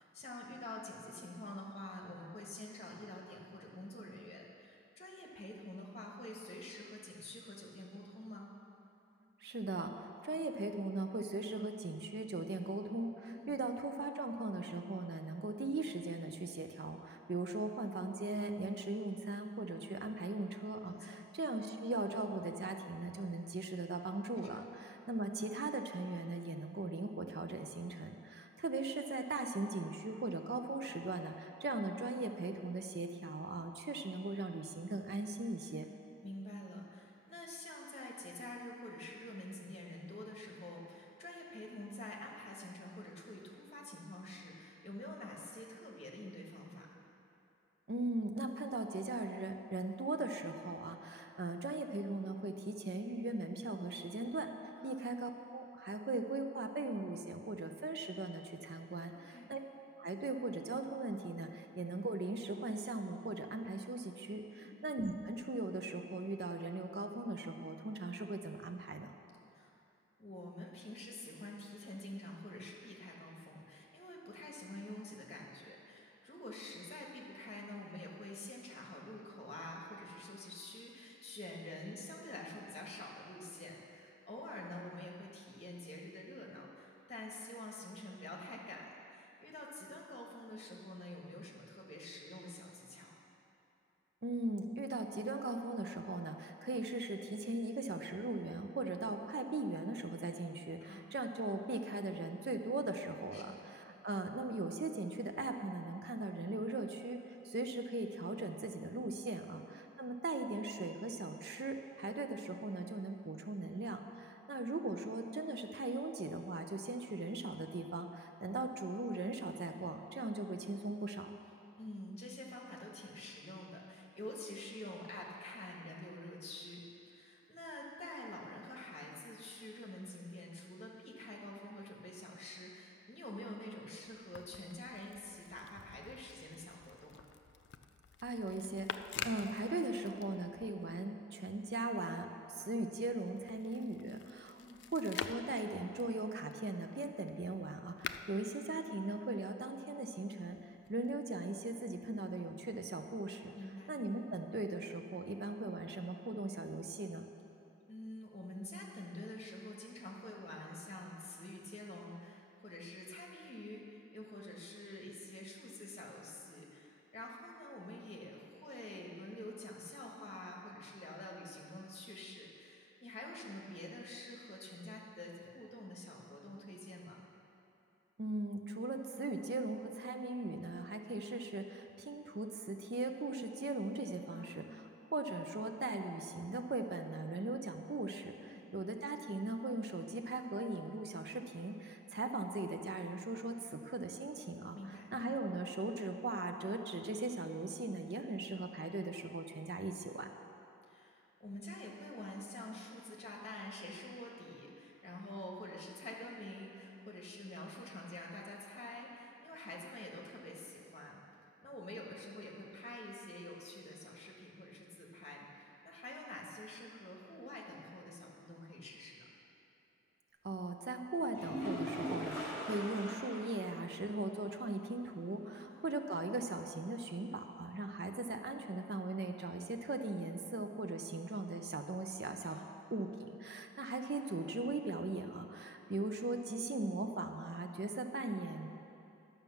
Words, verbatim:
像遇到紧急情况的话，我们会先找医疗点或者工作人员。专业陪同的话，会随时和景区和酒店沟通吗？是的，专业陪同呢会随时和景区、酒店沟通，遇到突发状况的时候呢，能够第一时间的去协调，比如说换房间、延迟用餐或者去安排用车啊，了解。这样需要照顾的家庭呢就能及时得到帮助了。那么其他的成员呢也能够灵活调整行程，特别是在大型景区或者高峰时段呢，这样的专业陪同的协调啊，确实能够让旅行更安心一些。明白了。那像在节假日或者是热门景点人多的时候，专业陪同在安排行程或者处理突发情况时，有没有哪些特别的应对方法？嗯，那碰到节假日人多的时候啊，呃，专业陪同呢会提前预约门票和时间段，避开高峰，还会规划备用路线或者分时段的去参观。那对。排队或者交通问题呢，也能够临时换项目或者安排休息区。那你们出游的时候遇到人流高峰的时候，通常是会怎么安排呢？我们平时喜欢提前进场或者是避开高峰，因为不太喜欢拥挤的感觉。如果实在避不开呢，我们也会先查好入口啊，或者是休息区，选人相对来说比较少的路线。偶尔呢，我们也会体验节日的热闹，但希望行程不要太赶。遇到极端高峰的时候呢，有没有什么特别实用的小技巧？嗯，遇到极端高峰的时候呢，可以试试提前一个小时入园，或者到快闭园的时候再进去，这样就避开的人最多的时候了。是的。呃，那么有些景区的 A P P 呢，能看到人流热区，随时可以调整自己的路线啊。那么带一点水和小吃，排队的时候呢，就能补充能量。那如果说真的是太拥挤的话，就先去人少的地方，等到主路人少再逛，这样就会轻松不少。嗯，这些方法都挺实用的，尤其是用 A P P 看人流热区。那带老人和孩子去热门景点，除了避开高峰和准备小吃，你有没有那种适合全家人一起打发排队时间的小活动？啊，有一些，嗯，排队的时候呢，可以玩全家玩词语接龙、猜谜语，或者说带一点桌游卡片呢，边等边玩啊。有一些家庭呢会聊当天的行程，轮流讲一些自己碰到的有趣的小故事。明白。那你们等队的时候，一般会玩什么互动小游戏呢？嗯，我们家等队的时候经常会玩像词语接龙，或者是猜谜语，又或者是一些数字小游戏。然后呢，我们也会轮流讲笑话啊，或者是聊聊旅行中的趣事。你还有什么别的适合全家的互动的小活动推荐吗？嗯，除了词语接龙和猜谜语呢，还可以试试拼图、磁贴、故事接龙这些方式，或者说带旅行的绘本呢，轮流讲故事。有的家庭呢会用手机拍合影、录小视频，采访自己的家人，说说此刻的心情啊。明白。那还有呢，手指画、折纸这些小游戏呢，也很适合排队的时候全家一起玩。我们家也会玩像数字炸弹、谁是卧底，然后或者是猜歌名，或者是描述场景让大家猜，因为孩子们也都特别喜欢。那我们有的时候也会拍一些有趣的小视频或者是自拍。那还有哪些适合户外等候的小活动可以试试呢？哦，在户外等候的时候呢，可以用树叶啊、石头做创意拼图，或者搞一个小型的寻宝啊，让孩子在安全的范围内找一些特定颜色或者形状的小东西啊、小物品。那还可以组织微表演啊，比如说即兴模仿啊、角色扮演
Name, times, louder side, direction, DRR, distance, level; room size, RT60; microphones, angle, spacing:
voice 1, 0.0-8.5 13.3-13.5 20.8-21.2 24.5-24.6 36.2-47.0 54.8-54.9 59.1-59.5 64.5-64.8 69.5-69.7 70.2-93.1 100.8-101.0 103.3-103.6 109.5-109.6 121.8-126.8 127.1-137.2 144.6-144.8 153.5-154.0 157.9-177.2 184.3-184.9 188.4-188.6 194.7-195.1 200.9-211.2 211.6-219.3 225.5-225.9 232.4-232.7, left 1 dB, 35° left, -1 dB, 1.3 m, -48 dB
voice 2, 9.4-35.9 47.9-54.5 54.8-59.6 60.0-69.1 94.2-107.2 107.4-121.3 138.2-142.3 142.5-144.6 144.9-153.5 153.9-157.3 178.2-184.8 185.1-194.8 195.1-200.3 220.4-232.6 232.9-238.7, right 2 dB, 65° right, 6 dB, 0.6 m, -39 dB
sound 1, 134.1-141.0 141.4-149.5 150.4-151.2, left 7 dB, 85° left, 0.4 m, -49 dB
sound 2, 221.3-223.6 223.9-224.0 224.4-224.5 228.3-228.4, equal, 15° left, 2.7 m, -40 dB
10.5 x 5.6 x 7.0 m, 2.8 s
head